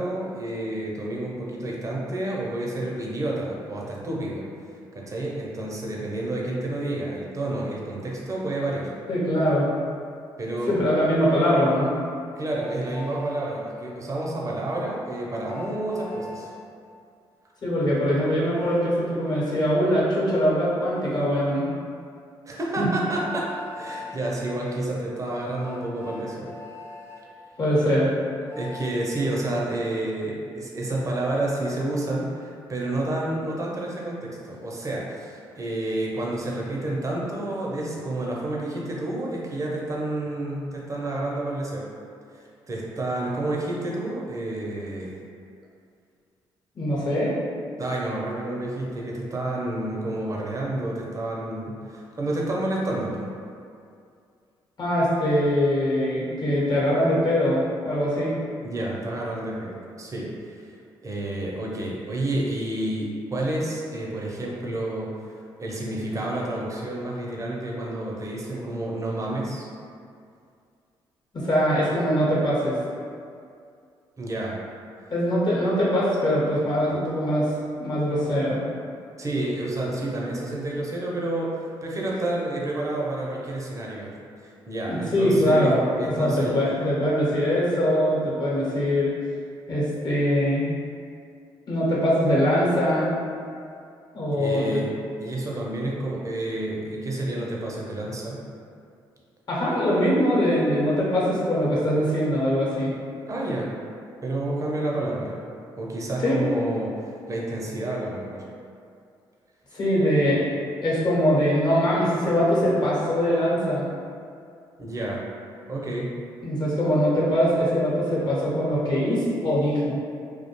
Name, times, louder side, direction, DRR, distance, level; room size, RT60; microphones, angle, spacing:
voice 1, 0.0-4.4 4.9-8.9 10.4-10.8 12.3-16.5 22.5-23.5 23.7-26.5 28.6-41.9 42.3-45.2 47.8-53.3 58.6-60.7 61.0-65.3 65.6-69.7 74.2-74.6 79.2-84.2 84.7-85.7 86.0-86.5 94.3-94.9 95.2-98.4 103.3-103.7 104.2-105.4 105.8-108.4 114.8-115.2 115.7-116.1, right 1 dB, 30° right, -3 dB, 0.6 m, -29 dB
voice 2, 9.1-9.7 10.7-11.9 17.6-21.7 22.8-22.9 27.6-28.1 46.8-47.4 54.8-58.4 71.3-72.7 75.1-77.5 77.8-78.6 84.9-89.1 89.7-90.6 91.7-93.1 94.1-94.8 99.5-102.9 106.2-106.4 109.7-110.4 110.8-113.8 116.4-120.0, equal, 45° left, -7 dB, 1.0 m, -22 dB
Train, 12.6-13.4 15.4-16.5 18.5-18.9 20.9-21.1 23.1-24.3 25.6-27.2 28.5-29.0, left 3 dB, 25° left, 0.5 m, -40 dB
2.3 x 2.1 x 2.9 m, 2.4 s
supercardioid pair, 55°, 10 cm